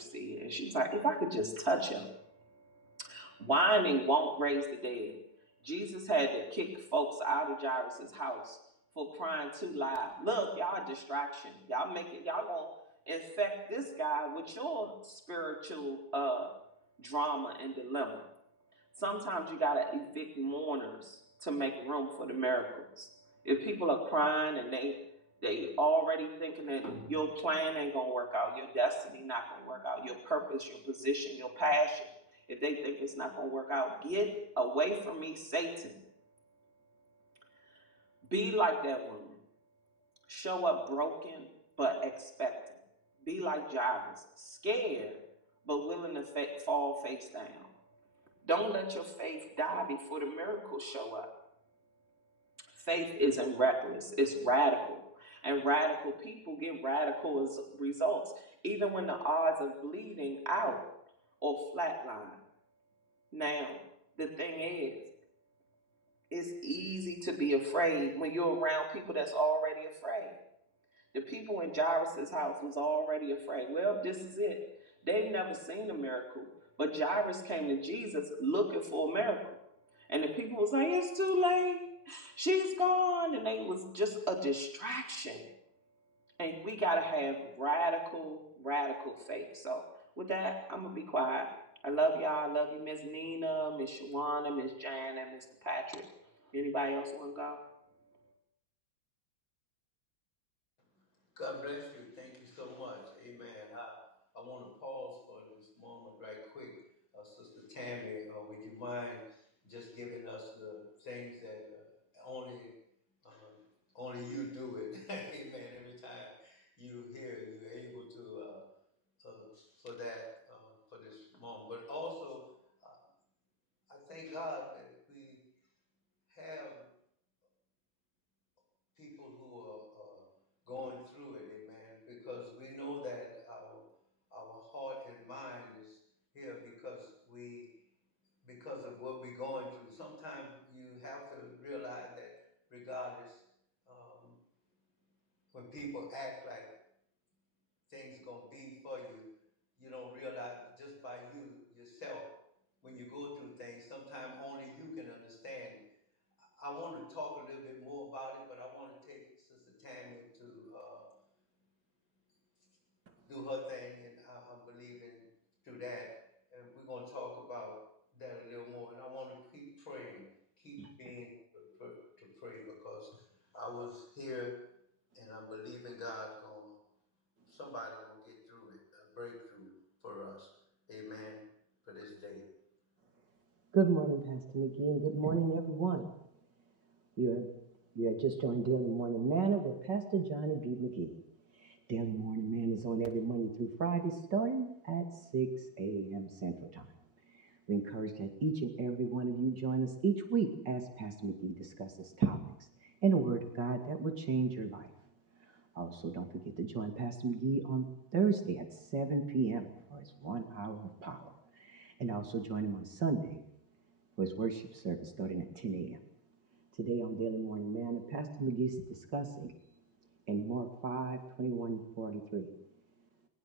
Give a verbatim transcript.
see it. And she was like, if I could just touch him. Whining won't raise the dead. Jesus had to kick folks out of Jairus' house for crying too loud. Look, y'all distraction. Y'all make it, y'all gonna infect this guy with your spiritual uh, drama and dilemma. Sometimes you gotta evict mourners to make room for the miracles. If people are crying and they they already thinking that your plan ain't gonna work out, your destiny not gonna work out, your purpose, your position, your passion, if they think it's not going to work out, get away from me, Satan. Be like that woman. Show up broken, but expecting. Be like Jairus, scared, but willing to fall face down. Don't let your faith die before the miracles show up. Faith isn't reckless, it's radical. And radical people get radical results, even when the odds of bleeding out or flatline. Now, the thing is, it's easy to be afraid when you're around people that's already afraid. The people in Jairus' house was already afraid. Well, this is it. They've never seen a miracle, but Jairus came to Jesus looking for a miracle. And the people was like, it's too late. She's gone. And it was just a distraction. And we got to have radical, radical faith. So with that, I'm going to be quiet. I love y'all. I love you, Miss Nina, Miss Shawana, Miss Janet, Mister Patrick. Anybody else want to go? God bless you. Thank you so much. Amen. I, I want to pause for this moment right quick. Uh, Sister Tammy, uh, would you mind just giving us the things that uh, only uh, only you do it? Amen. Every time you hear, you're able to, uh, uh, for that, uh, for this moment. But also, uh, I thank God that we have people who are uh, going through it, amen, because we know that our, our heart and mind is here because we, because of what we're going through. Sometimes you have to realize that regardless, um, when people act like things gonna be for you, you don't realize just by you yourself, when you go through things, sometimes only you can understand. I want to talk a little bit more about it, but I want to take Sister Tammy to uh, do her thing, and I, I'm believing through that. And we're going to talk about that a little more. And I want to keep praying, keep being to, to pray, because I was here, and I'm believing God's going, somebody will get through it, a breakthrough for us. Amen. For this day. Good morning, Pastor McGee, and good morning, everyone. You're, you're just joined Daily Morning Manna with Pastor Johnny B. McGee. Daily Morning Manna is on every Monday through Friday, starting at six a.m. Central Time. We encourage that each and every one of you join us each week as Pastor McGee discusses topics and the Word of God that will change your life. Also, don't forget to join Pastor McGee on Thursday at seven p.m. for his one hour of power. And also join him on Sunday for his worship service starting at ten a.m. Today on Daily Morning Manna, Pastor McGee is discussing in Mark five, twenty-one, forty-three.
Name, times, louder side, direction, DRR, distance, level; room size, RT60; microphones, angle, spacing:
voice 1, 0.0-2.1 3.0-5.2 5.6-8.6 9.0-12.7 13.1-16.5 17.0-18.1 19.0-23.1 23.4-25.0 25.4-32.1 32.5-34.3 34.6-36.0 38.3-39.3 40.3-41.5 41.8-42.5 43.3-45.2 45.7-47.7 48.4-51.3 52.9-58.2 58.6-60.8 61.4-62.4 63.3-63.8 64.2-65.0 66.3-70.3 71.1-74.6 75.0-76.5 76.8-79.4 80.1-81.8 82.1-85.4 86.4-89.8 90.2-91.5 91.8-96.0 96.5-97.6, right 1 dB, 30° right, 2 dB, 4.1 m, -33 dB
voice 2, 101.4-104.0 104.3-106.8 107.1-111.9 112.1-112.8 113.2-113.6 113.9-118.6 119.2-122.5 122.8-123.0 123.9-125.4 126.3-126.9 129.0-130.2 130.7-133.9 134.3-136.0 136.3-137.7 138.4-142.4 142.7-143.4 143.9-144.4 145.5-146.7 147.9-149.3 149.8-152.3 152.8-155.8 156.4-161.1 163.3-165.3 165.6-166.1 166.5-167.8 168.1-170.3 170.6-173.3 173.5-174.6 175.1-176.8 177.5-179.7 180.0-180.5 180.9-181.4 181.8-182.4, left 2 dB, 85° left, 0 dB, 9.0 m, -46 dB
voice 3, 183.7-186.1 187.2-187.5 188.0-191.1 191.9-195.1 195.3-195.5 195.8-196.9 197.7-201.9 202.2-202.4 203.0-204.9 205.8-206.3 206.6-207.8 208.1-208.6 208.9-211.2 211.7-213.4 214.2-216.0 216.8-218.7 219.1-219.5 220.3-222.5, right 5 dB, 60° right, 6 dB, 3.3 m, -33 dB
21.0 x 20.0 x 7.7 m, 0.71 s
omnidirectional pair, 2.1 m